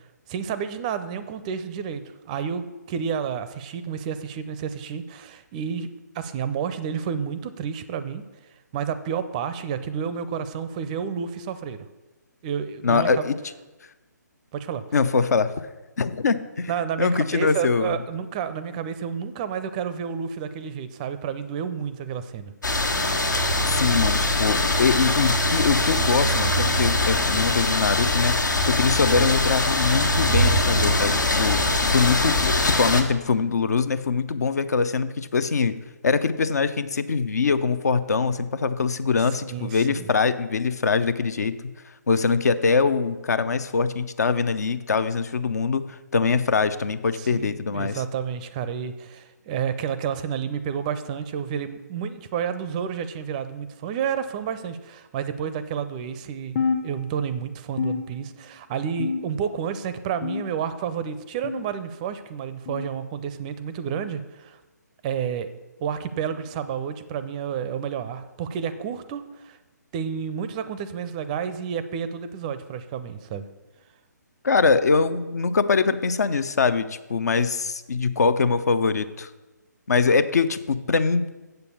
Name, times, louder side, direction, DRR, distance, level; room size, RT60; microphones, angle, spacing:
voice 1, 0.3-5.9 6.1-8.2 8.7-11.9 12.4-13.2 14.5-14.8 16.7-22.5 39.4-40.1 47.2-64.6 65.0-65.5 65.8-69.6 69.9-73.4, right 7 dB, 25° right, 12 dB, 0.5 m, -30 dB
voice 2, 12.8-13.3 14.9-15.5 16.0-16.7 17.0-18.0 23.6-35.8 36.0-41.6 42.1-48.0 74.4-79.3 79.9-81.3, left 4 dB, 60° left, 13 dB, 0.6 m, -23 dB
sound 1, 22.6-33.0, left 1 dB, 80° left, 1.7 m, -22 dB
sound 2, 56.6-57.4 57.8-58.6 59.0-59.6 60.2-60.8 61.4-61.8 62.7-62.9 63.9-64.1 65.1-65.3 66.3-66.5 67.5-67.7 68.8-68.9 70.0-70.1 71.2-71.3, left 5 dB, 20° left, 0.6 m, -31 dB
7.8 x 6.8 x 7.1 m, 1.1 s
figure-of-eight pair, 140°, 10 cm